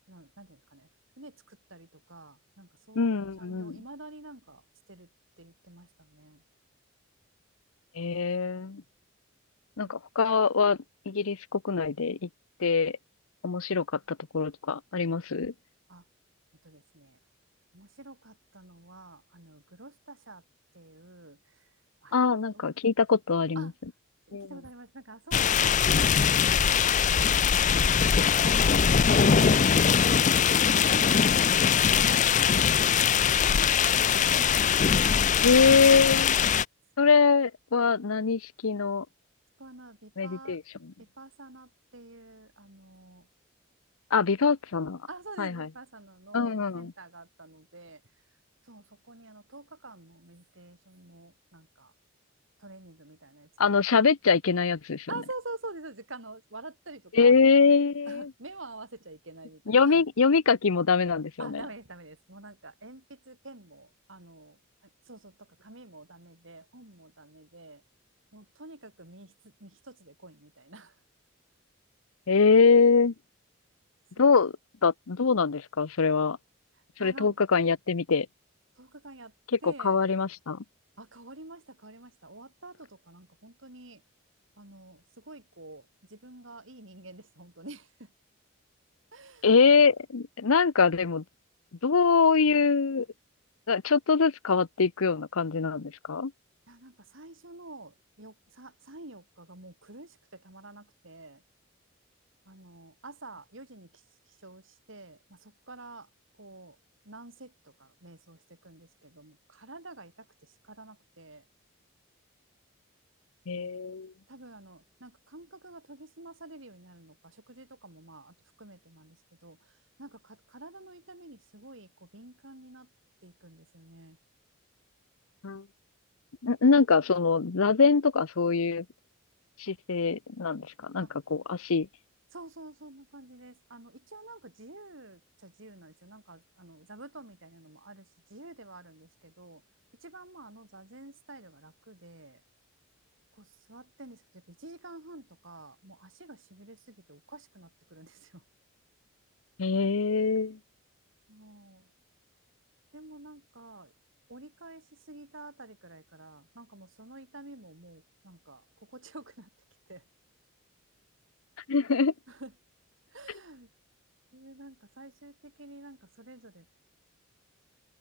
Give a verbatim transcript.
なん、なんていうんですかね、船作ったりとか、なんかそうういうん産業、いんまだになんかしてるって言ってましたね。ええ、なんか他はイギリス国内で行って面白かったところとかあります？あ、えっとですね、面白かったのは、あの、グロスタ社っていう、あれ、ああー、なんかど、聞いたことありまあ、す。うん。聞いたことあります。なんかあそこって、ええ、それは何式のそこはな、ビメディパ、テーション？ビパサナっていう、あの、あ、ビバーツァナ。あ、そうです、ビはいはい。パサナのうんうん。センターがあったので、そう、そこにあのとおかかんのメディテーションのなんかトレーニングみたいなやつあの、を、喋っちゃいけないやつですあ、よね。そうそうそうです。あの、笑ったりとか、ええ、目を合わせちゃいけないみたいな。読み、読み書きもダメなんですよあ、ダね。メです、ダメです。もうなんか、鉛筆、ペンも、あの、あそうそう、とか、紙もダメで、本もダメで、もうとにかく身一身一つで来いみたいな。ええ、そう。どうだ、どうなんですかそれは？そいや、れ10なんか、日間やってみて、とおかかんやっ結構変て、わりました？あ、変わりました、変わりました。終わった後とか、なんか本当に、あの、すごいこう、自分がいい人間でした、本当に。ええ、なんかでも、どういう、なちょっとずつ変わっていくような感じなんですか？いや、なんか最初のよささん、よっかがもう苦しくてたまらなくて、あの朝よじに起起床して、まあ、そこからこう何セットか瞑想していくんですけども、体が痛くて仕方なくて、ええ、多分あのなんか感覚が研ぎ澄まされるようになるのか、食事とかもまああと含めてなんですけど、なんかか体の痛みにすごいこう敏感になっていくんですよね。うん、ななんかその座禅とかそういう姿勢なんですか？なんあ、かこう足、そうそう、そんな感じです。あの一応なんか自由っちゃ自由なんですよ。なんかあの座布団みたいなのもあるし自由ではあるんですけど、一番まああの座禅スタイルが楽で、こう座ってんですけど、やっぱいちじかんはんとかもう足がしびれすぎておかしくなってくるんですよ。ええ、もうでもなんか折り返しすぎたあたりくらいからなんかもうその痛みももうなんか心地よくなってきて、でなんか最終的になんかそれぞれ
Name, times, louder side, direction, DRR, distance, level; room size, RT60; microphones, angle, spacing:
voice 1, 0.1-0.9 1.2-5.1 5.4-6.4 9.8-9.9 15.9-16.1 16.6-17.2 17.7-20.4 20.7-21.8 22.0-22.7 23.6-23.8 24.3-29.5 30.0-34.7 37.0-37.1 39.6-40.6 41.0-43.3 44.2-44.3 45.1-48.0 48.6-51.9 52.6-53.8 55.1-57.5 58.1-60.1 61.4-67.8 68.3-71.0 72.3-72.4 74.2-74.4 77.0-77.4 78.8-79.3 79.6-80.0 81.0-84.0 84.6-88.1 89.1-89.5 96.7-101.4 102.5-106.8 107.0-111.5 113.5-113.7 114.3-122.9 123.2-124.2 131.0-131.1 132.3-139.6 140.0-142.4 143.3-148.4 151.3-151.9 152.9-153.9 154.3-159.5 159.9-160.1 162.3-162.6 163.1-163.7 164.3-166.8, right 2 dB, 65° right, 5.4 m, -48 dB
voice 2, 3.0-3.8 8.0-8.8 9.8-10.8 11.1-12.3 12.6-12.9 13.4-15.5 22.1-23.7 24.3-24.5 35.4-36.3 37.0-39.0 40.2-40.6 44.1-45.0 45.4-45.6 46.3-46.9 53.6-55.1 57.2-58.3 59.7-61.6 72.3-73.1 74.2-74.5 74.8-76.4 77.0-78.3 79.6-80.6 89.4-91.2 91.8-93.1 93.7-96.3 113.5-114.1 125.4-125.6 126.4-128.8 129.6-131.9 149.6-150.6 161.7-162.1, left 5 dB, 85° left, 0.7 m, -23 dB
sound 1, 25.3-36.6, left 7 dB, 35° left, 0.4 m, -22 dB
open air
head